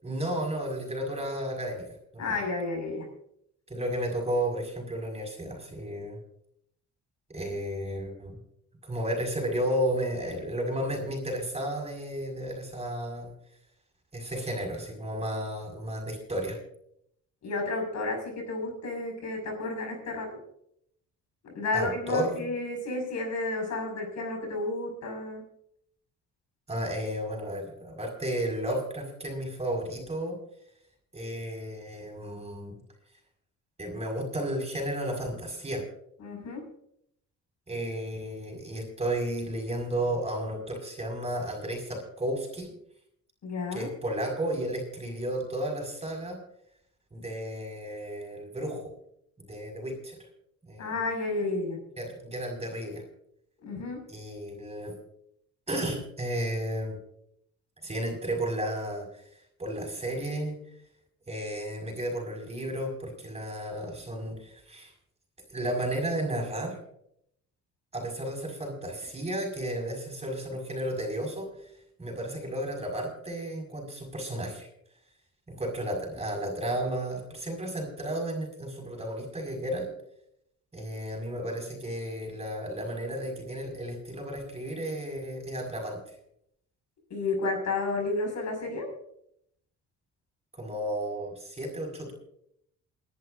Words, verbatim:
No, no, de literatura académica, Ah, normal. ya, ya, ya, ya. Que es lo que me tocó, por ejemplo, en la universidad. Así, eh, como ver ese periodo, me- lo que más me, me interesaba de, de ver esa, ese género, así como más, más de historia. ¿Y otra autora así que te guste, que te acuerdes en este rato? Da lo mismo Autor, si, si, si es de, o sea, del género que te gusta. ah, eh, bueno, a ver, aparte de Lovecraft, que es mi favorito, eh, mm, eh, me gusta el género de la fantasía. Ujú. Eh, y estoy leyendo a un autor que se llama Andrzej Sapkowski, que es Ya. polaco, y él escribió toda la saga del Brujo, de The Witcher, eh, Ah, ya, ya, ya, ya. Ger- Geralt de Rivia. Ujú. Y el- eh, si bien entré por la, por la serie, eh, me quedé por los libros porque la, son, la manera de narrar, a pesar de ser fantasía, que a veces suele ser un género tedioso, me parece que logra atraparte en cuanto a sus personajes. Encuentro la, a la trama, siempre centrado en, en su protagonista, que es Geralt. Eh, a mí me parece que la, la manera de que tiene el, el estilo para escribir es, es atrapante. ¿Y cuántos libros son la serie? Como siete, ocho.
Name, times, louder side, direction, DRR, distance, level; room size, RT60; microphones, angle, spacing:
voice 1, 0.0-1.9 2.1-2.4 3.7-6.2 7.3-8.4 8.8-13.3 14.1-16.6 21.7-22.4 26.7-30.4 31.1-32.8 33.8-35.9 37.7-42.7 43.7-46.4 47.1-48.9 49.4-50.2 50.6-50.9 52.0-53.0 54.1-54.9 55.7-57.0 57.8-59.2 59.6-60.6 61.3-64.9 65.5-66.8 67.9-71.7 72.0-74.7 75.5-79.9 80.7-86.0 90.5-92.1, right 1 dB, 20° right, 3 dB, 5.9 m, -33 dB
voice 2, 2.2-3.1 17.4-20.4 21.5-25.4 36.2-36.6 43.4-43.9 50.8-51.8 53.6-54.0 87.1-88.9, left 3 dB, 65° left, 3 dB, 6.1 m, -31 dB
28.5 x 11.5 x 2.7 m, 0.70 s
cardioid pair, 90°, 30 cm